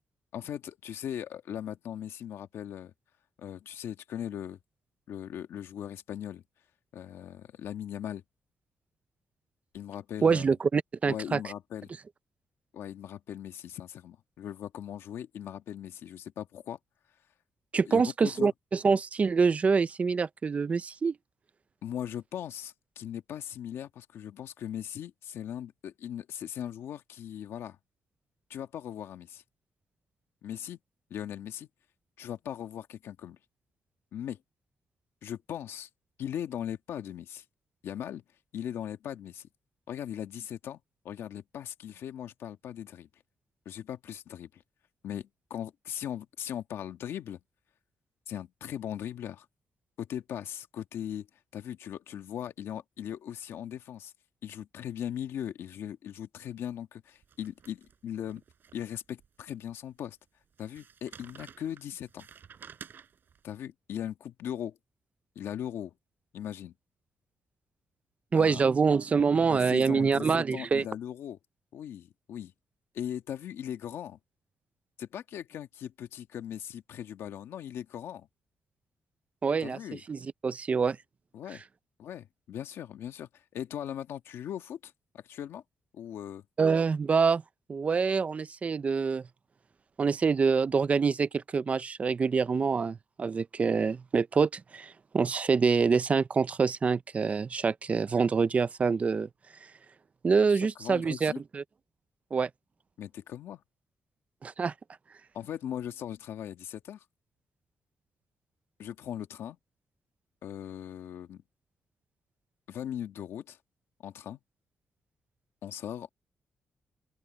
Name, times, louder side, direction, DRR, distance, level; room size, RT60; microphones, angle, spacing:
voice 1, 0.3-2.9 3.4-4.6 5.1-6.4 6.9-8.2 9.7-10.5 11.0-11.9 12.7-16.8 17.9-18.5 21.8-27.8 28.5-29.4 30.4-30.8 31.1-31.7 32.2-33.4 34.1-34.4 35.2-35.9 36.2-37.4 37.8-38.2 38.5-39.5 39.9-40.8 41.0-43.1 43.6-44.6 45.0-47.4 48.3-49.4 50.0-51.3 51.5-54.1 54.4-58.4 58.7-60.2 60.6-62.3 63.4-64.8 65.3-65.9 66.3-66.7 68.4-68.7 69.5-71.4 71.7-72.5 72.9-74.2 75.0-78.3 79.6-80.0 81.3-81.6 82.0-85.6 85.9-86.4 100.5-101.4 103.0-103.6 105.3-107.0 108.8-109.6 110.4-111.4 112.7-113.6 114.0-114.4 115.6-116.1, left 10 dB, 80° left, 1.5 m, -39 dB
voice 2, 10.2-11.4 17.7-21.1 68.3-70.8 79.4-79.8 80.1-81.0 86.6-87.4 87.7-89.2 90.0-99.3 100.2-101.6 102.3-102.5 104.4-104.7, right 5 dB, 35° right, 0.6 m, -26 dB
sound 1, 57.2-59.3 59.7-59.8 60.6-63.4, right 7 dB, 55° right, 6.5 m, -52 dB
open air
cardioid pair, 130°, 4 cm